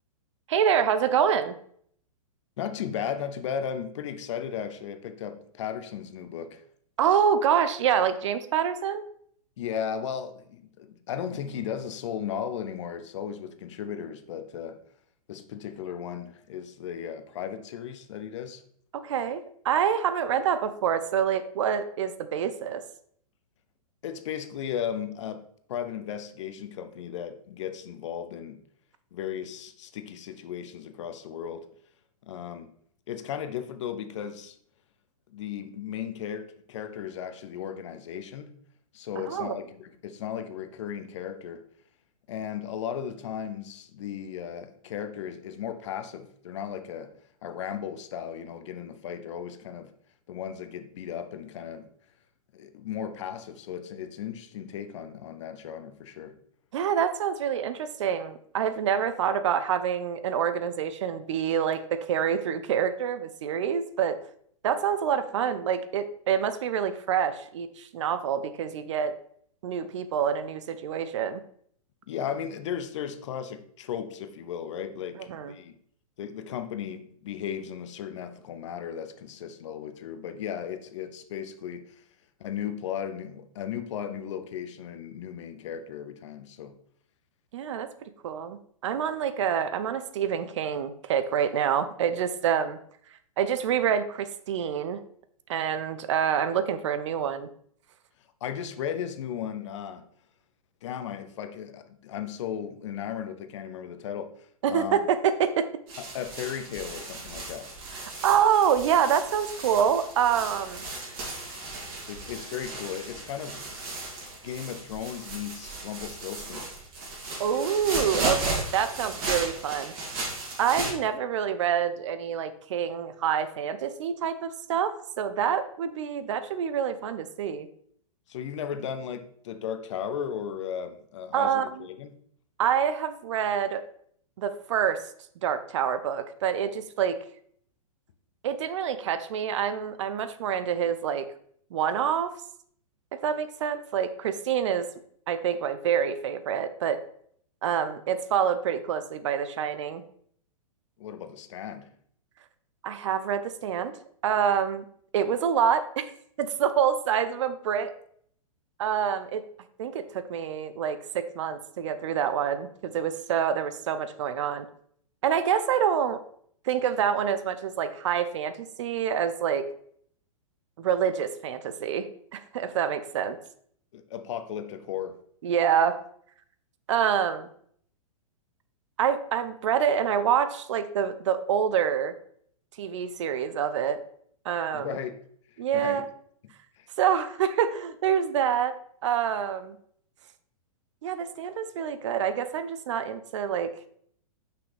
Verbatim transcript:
Hey there, how's it going? Not too bad, not too bad. I'm pretty excited actually. I picked up Patterson's new book. Oh gosh, yeah, like James Patterson? Yeah, well, I don't think he does a sole novel anymore. It's always with contributors, but uh, this particular one is the uh, private series that he does. Okay. I haven't read that before, so like what is the basis? It's basically um, a private investigation company that gets involved in various sticky situations across the world. Um, it's kind of different though because the main character character is actually the organization, so it's not like Oh, it's not like a recurring character. And a lot of the times, the uh, character is, is more passive. They're not like a, a Rambo style, you know, get in the fight. They're always kind of the ones that get beat up and kind of more passive. So it's it's an interesting take on on that genre for sure. yeah, that sounds really interesting. I've never thought about having an organization be like the carry through character of a series, but that sounds a lot of fun. Like it it must be really fresh each novel because you get new people in a new situation. Yeah, I mean, there's there's classic tropes, if you will, right? Like hmm the the, the company behaves in a certain ethical matter that's consistent all the way through. But yeah, it's it's basically a new plot, a new, a new plot, new location, and new main character every time. So Yeah, that's pretty cool. I'm on like a I'm on a Stephen King kick right now. I just um I just reread Christine and uh, I'm looking for a new one. I just read his new one. Uh, damn, I if I could, I'm so enamored with it, I can't remember the title. Um, a, a fairy tale or something like that. Oh, yeah, that sounds cool. Um, It's it's very cool. It's kind of Game of Thrones meets Rumpelstiltskin. oh, okay, that sounds really fun. I've never really read any like King high fantasy type of stuff, so that would be that should be really fun to see. So you've never done like the Dark Tower or uh, uh, House of the Um, Dragon? I have read the first Dark Tower book, but it just like it didn't really catch me. I'm I'm much more into his like one-offs, if that makes sense. Like Christine is, I think, my very favorite, but um, it's followed pretty closely by The Shining. What about The Stand? I have read The Stand. Um, it was a lot. It's the whole size of a brick. Um, it I think it took me like six months to get through that one because it was so there was so much going on. And I guess I don't think of that one as much as like high fantasy as like religious fantasy, if that makes sense. Apocalyptic horror. Yeah. Um, I I've read it and I watched like the the older T V series of it. Um, Right, right. yeah. So there's that. Um, yeah, the stand is really good. I guess I'm just not into like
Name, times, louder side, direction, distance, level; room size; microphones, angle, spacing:
voice 1, 0.5-1.5 7.0-9.0 18.9-22.8 39.2-39.6 56.7-64.2 64.6-69.1 69.6-71.4 75.3-75.5 87.5-87.9 88.2-92.8 93.4-95.0 95.5-97.5 104.6-105.7 108.0-110.8 117.4-120.2 120.6-127.7 131.3-131.9 132.6-133.8 134.4-135.0 135.4-137.2 138.4-141.3 141.7-142.3 143.1-144.9 145.3-147.0 147.6-150.0 152.8-154.0 154.2-154.8 155.1-156.0 156.4-157.9 158.8-159.4 159.8-164.7 165.2-166.2 166.6-169.7 170.8-173.4 175.4-176.0 176.9-177.5 179.0-182.1 182.8-184.0 184.4-185.0 185.6-186.1 187.0-188.7 189.0-189.8 191.0-193.7, right 8 dB, 55° right, 0.6 m, -26 dB
voice 2, 2.6-6.6 9.6-14.8 15.3-18.6 24.0-28.6 29.1-31.7 32.2-32.7 33.1-34.6 35.3-38.5 38.9-41.6 42.3-47.1 47.4-49.9 50.3-51.9 52.5-56.4 72.1-75.7 76.2-82.0 82.4-86.8 98.4-100.1 100.8-105.0 106.0-107.7 112.1-113.6 114.4-116.7 128.3-132.1 151.0-151.9 173.9-175.2 184.7-185.2 185.7-186.1 186.4-186.9, left 9 dB, 55° left, 0.7 m, -36 dB
empty trash bag rustling, 105.9-120.9, right 2 dB, 40° right, 2.7 m, -35 dB
6.0 x 6.0 x 3.3 m
figure-of-eight pair, 115°, 19 cm